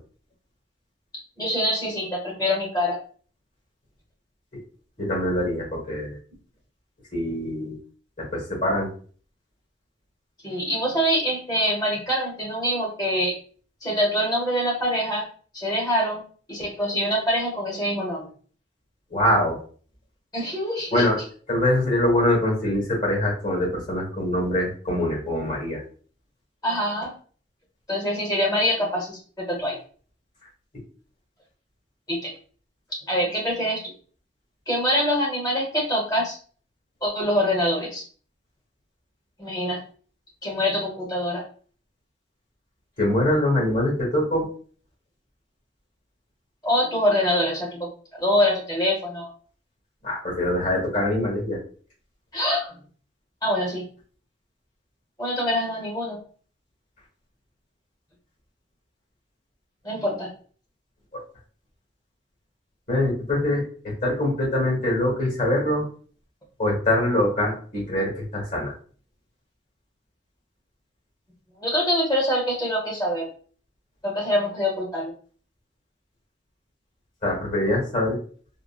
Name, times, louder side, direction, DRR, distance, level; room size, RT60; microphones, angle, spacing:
voice 1, 1.4-3.0 10.4-13.3 13.8-15.2 15.5-16.2 16.5-18.3 20.3-21.0 26.6-27.1 27.9-29.2 29.5-29.8 32.1-32.3 33.1-33.9 34.7-36.4 37.0-38.0 39.4-39.8 40.4-41.4 46.6-49.3 52.3-52.7 53.4-53.8 55.2-56.2 59.8-60.3 71.6-73.3 74.0-75.1, equal, 20° left, -3 dB, 0.9 m, -24 dB
voice 2, 5.0-6.2 7.1-7.8 8.2-8.9 19.1-19.6 20.9-21.2 21.5-25.8 43.0-44.5 50.0-51.6 62.9-65.9 66.6-68.7 77.2-78.2, left 1 dB, 45° left, -3 dB, 1.4 m, -23 dB
3.7 x 2.1 x 2.3 m, 0.44 s
head